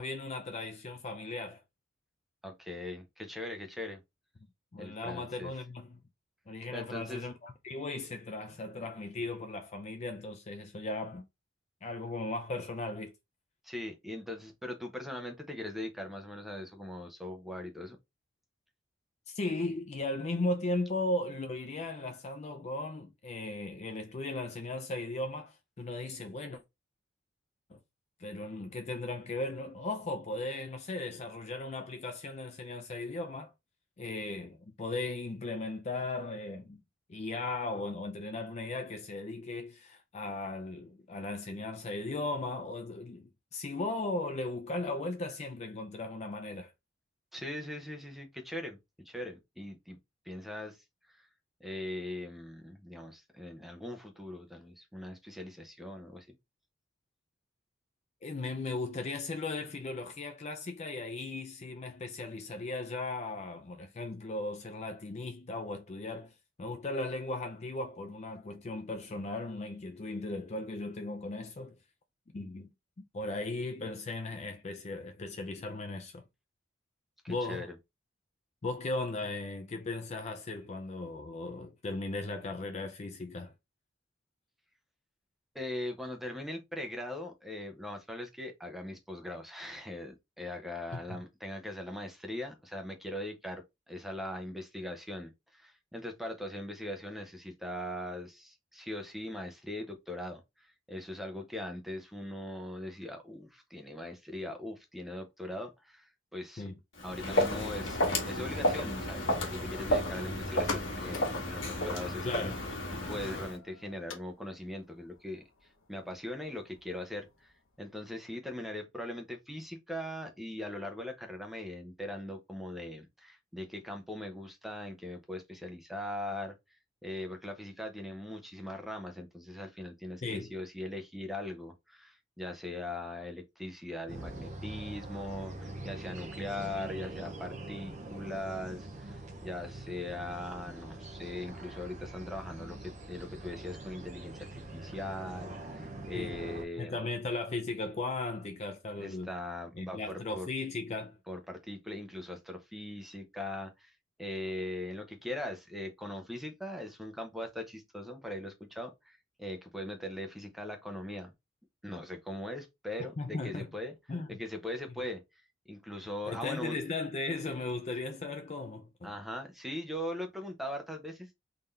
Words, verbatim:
bien una tradición familiar. Ok, qué chévere, qué chévere. El El lado materno francés. de mi origen francés es Entonces, muy antiguo y se, tra- se ha transmitido por la familia, entonces eso ya algo como más personal, ¿viste? sí, y entonces, pero tú personalmente te quieres dedicar más o menos a eso, como software y todo eso. Sí, y al mismo tiempo lo iría enlazando con eh, el estudio y la enseñanza de idiomas. Uno dice, bueno, pero ¿qué tendrán que ver? ¿No? Ojo, podés, no sé, desarrollar una aplicación de enseñanza de idiomas, eh, podés implementar eh, I A o, o entrenar una I A que se dedique al- a la enseñanza de idiomas. O, si vos le buscás la vuelta, siempre encontrás una manera. Sí, sí, sí, sí, sí, qué chévere, qué chévere. Y, y piensas, eh, digamos, en algún futuro, tal vez, una especialización o algo así. Eh, Me, me gustaría hacerlo de filología clásica y ahí sí me especializaría ya, por ejemplo, ser latinista o estudiar. Me gustan las lenguas antiguas por una cuestión personal, una inquietud intelectual que yo tengo con eso. Y por ahí pensé en especia- especializarme en eso. Qué ¿Vos, chévere. vos qué onda? eh? ¿Qué pensás hacer cuando termines la carrera de física? Eh, cuando termine el pregrado, eh, lo más probable es que haga mis posgrados, eh, eh, haga la- tenga que hacer la maestría, o sea, me quiero dedicar es a la investigación. Entonces, para toda esa investigación necesitas sí o sí maestría y doctorado. Eso es algo que antes uno decía, uff, tiene maestría, uff, tiene doctorado. Pues Sí. ahorita mismo es, es obligación, o sea, si tú te quieres dedicar a la investigación, eh, tener doctorados es que Claro. puedes realmente generar nuevo conocimiento, que es lo que me apasiona y lo que quiero hacer. Entonces sí, terminaré probablemente física y a lo largo de la carrera me iré enterando como de, de qué campo me gusta, en qué me puedo especializar, eh, porque la física tiene muchísimas ramas, entonces al final tienes que sí Sí. o sí elegir algo, ya sea electricidad y magnetismo, ya sea nuclear, ya sea partículas, ya sea, no sé, incluso ahorita están trabajando lo que, eh, lo que tú decías con inteligencia artificial, Sí. eh, También está la física cuántica, está el- está, va la por, por, astrofísica. por partícula, incluso astrofísica, eh, en lo que quieras. Eh, econofísica es un campo hasta chistoso, por ahí lo he escuchado, eh, que puedes meterle física a la economía. No sé cómo es, pero de que se puede, de que se puede, se puede. Incluso, ah, Está bueno, un- interesante eso, me gustaría saber cómo. ajá, sí, yo lo he preguntado hartas veces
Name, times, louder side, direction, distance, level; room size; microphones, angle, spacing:
voice 1, 0.0-1.6 4.7-6.0 6.5-11.3 11.8-13.1 19.3-26.6 27.7-27.8 28.2-33.5 34.0-36.8 37.1-46.7 58.2-66.3 66.6-71.8 72.3-72.7 73.1-76.2 77.3-77.7 78.6-83.5 90.9-91.2 106.6-106.7 112.2-112.6 130.2-130.5 146.1-146.4 146.8-149.3 149.7-151.2 163.2-163.7 164.1-164.3 166.3-169.1, left 2 dB, 35° left, 0.4 m, -37 dB
voice 2, 2.4-4.0 4.8-5.5 6.7-7.2 13.6-18.0 47.3-48.8 49.0-50.0 50.3-50.8 51.1-51.2 51.6-56.4 77.2-77.8 85.5-106.7 107.0-108.0 108.3-112.5 113.1-115.4 115.9-126.5 127.0-147.0 149.0-150.5 151.3-153.9 154.2-161.3 161.8-163.9 164.3-165.2 165.7-166.8 169.0-171.4, left 1 dB, ahead, 0.7 m, -40 dB
Walk footsteps, 107.0-113.6, left 1 dB, 65° left, 1.6 m, -32 dB
sound 1, 110.5-117.9, left 4 dB, 85° left, 1.1 m, -47 dB
sound 2, 134.1-146.6, right 2 dB, 35° right, 0.6 m, -44 dB
3.7 x 2.7 x 3.2 m
head